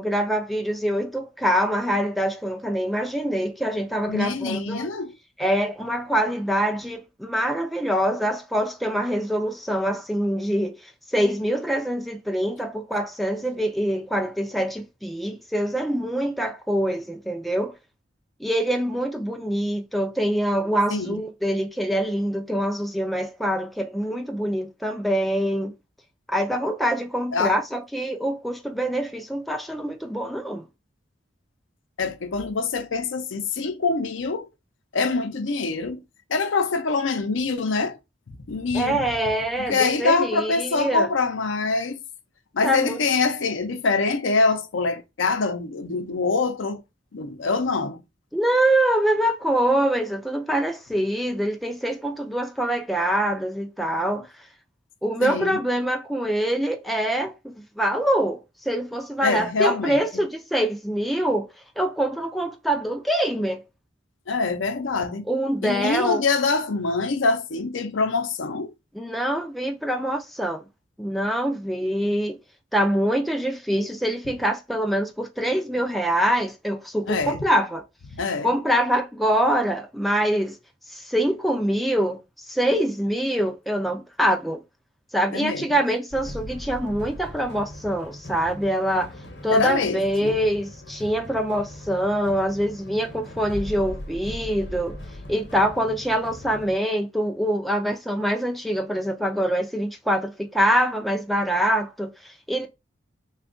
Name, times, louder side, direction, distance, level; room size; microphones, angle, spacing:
voice 1, 0.0-4.9 5.4-17.7 18.4-25.7 26.3-30.7 38.7-41.1 42.6-43.0 48.3-54.3 55.0-61.5 61.8-63.6 65.3-66.2 68.9-70.6 71.0-72.4 72.7-77.8 78.4-80.6 80.9-84.6 85.1-89.1 89.4-95.0 95.3-102.7, right 1 dB, ahead, 0.3 m, -24 dB
voice 2, 4.1-5.1 20.9-21.2 27.3-27.6 32.0-34.5 34.9-36.0 36.3-38.0 38.3-39.0 39.6-42.0 42.5-46.8 47.1-48.0 55.2-55.6 59.2-60.2 64.3-65.3 65.6-68.7 77.1-77.4 78.1-78.5 85.3-85.7 89.5-90.4, left 4 dB, 85° left, 0.6 m, -24 dB
Action Music, 86.1-96.8, left 1 dB, 65° left, 0.9 m, -39 dB
3.4 x 2.3 x 3.7 m
head